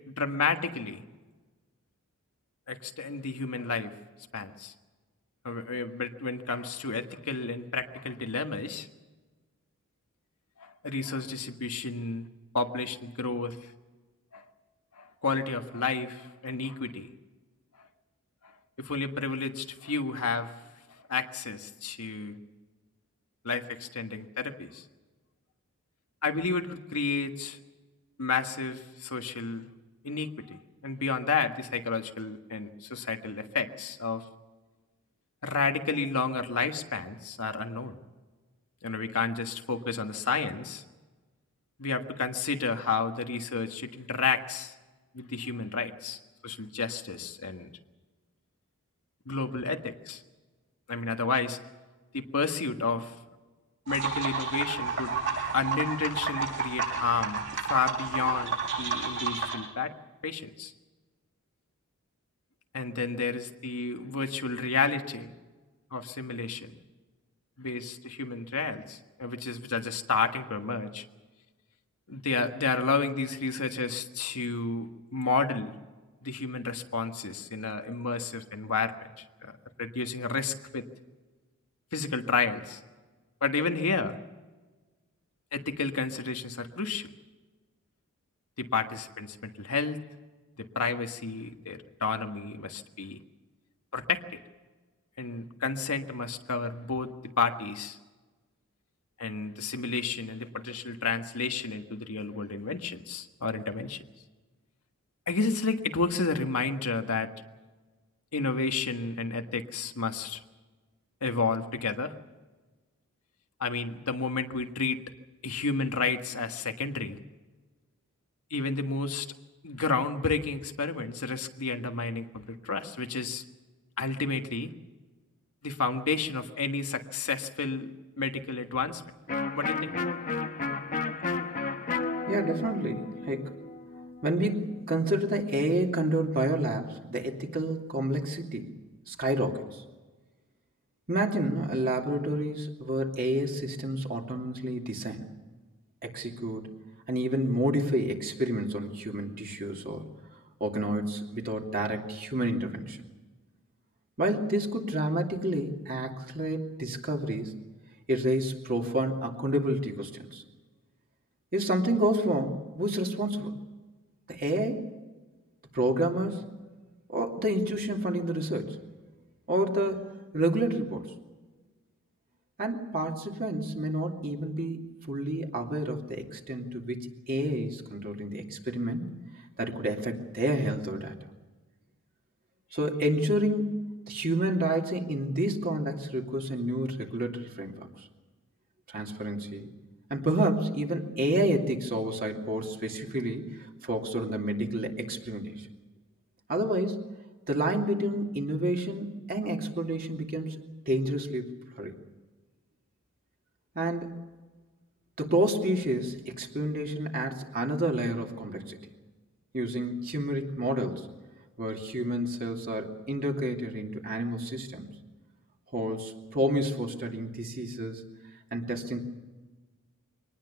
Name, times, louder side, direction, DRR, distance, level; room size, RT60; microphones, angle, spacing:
voice 1, 0.2-1.0 2.7-3.9 4.3-4.7 5.4-8.9 10.6-12.3 12.5-13.6 14.3-14.4 15.0-17.1 18.8-20.6 20.9-22.4 23.4-24.8 26.2-27.6 28.2-29.7 30.0-34.2 35.4-38.0 38.8-40.8 41.8-44.7 45.1-46.2 46.4-47.7 49.2-50.2 50.9-51.6 52.1-53.1 53.9-55.1 55.5-59.9 60.2-60.7 62.7-65.3 65.9-66.7 67.6-71.0 72.1-75.7 76.2-80.9 81.9-82.8 83.4-84.2 85.5-87.1 88.6-90.0 90.6-93.2 93.9-94.4 95.2-98.0 99.2-104.0 105.3-107.3 108.3-110.4 111.2-112.1 113.6-115.0 115.4-117.2 118.5-119.3 119.6-123.4 124.0-124.7 125.6-127.9 128.2-129.0 129.5-129.9, left 4 dB, 85° left, 6 dB, 1.5 m, -31 dB
sound 1, 53.9-59.6, right 5 dB, 60° right, 6.6 m, -31 dB
Electric guitar, 129.3-134.9, left 4 dB, 35° left, 1.0 m, -33 dB
voice 2, 132.3-133.5 134.2-138.8 139.1-139.8 141.1-145.2 146.0-146.7 147.1-150.0 150.6-153.0 154.2-157.5 158.1-160.4 161.5-163.6 164.3-164.9 165.7-166.5 167.1-168.8 169.5-171.1 172.6-179.1 179.6-181.1 182.7-187.9 188.9-189.7 190.1-195.7 196.5-197.0 197.5-200.6 200.9-201.9 203.7-204.1 205.2-208.8 209.5-211.1 211.6-214.9 215.7-218.0 218.5-219.0, right 1 dB, 45° right, 2 dB, 2.7 m, -29 dB
24.0 x 19.0 x 7.0 m, 1.2 s
head